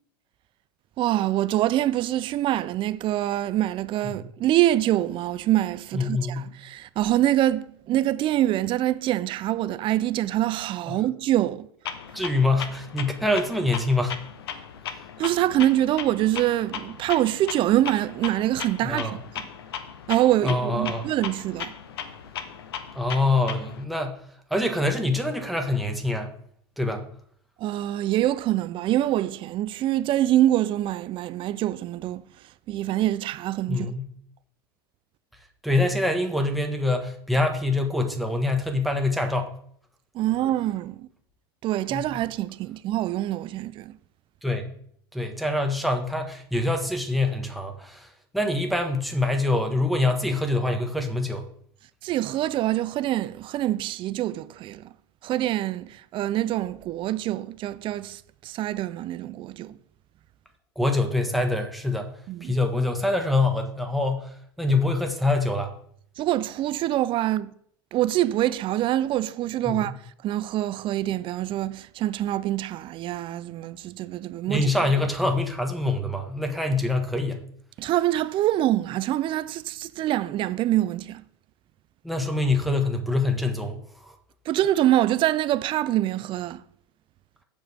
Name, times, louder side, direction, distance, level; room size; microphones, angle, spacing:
voice 1, 1.0-11.7 15.2-19.2 20.1-21.7 27.6-32.2 32.7-33.9 40.1-41.1 41.6-44.0 52.0-54.9 55.2-59.7 62.3-62.5 66.2-67.5 67.9-70.0 70.2-74.6 77.8-81.2 84.5-86.6, right 13 dB, 40° right, 0.5 m, -25 dB
voice 2, 5.9-6.5 10.9-11.0 12.1-14.2 18.8-19.2 20.4-21.1 22.9-24.2 24.5-26.3 26.8-27.0 33.7-34.1 35.6-39.5 41.9-42.2 44.4-44.6 45.1-51.4 60.7-62.1 62.4-65.7 69.6-69.9 74.5-77.4 82.0-83.8 84.0-84.1, left 2 dB, ahead, 1.5 m, -25 dB
Clock, 11.8-23.8, left 8 dB, 80° left, 0.9 m, -37 dB
15.0 x 5.2 x 3.5 m
hypercardioid pair, 90°, 13 cm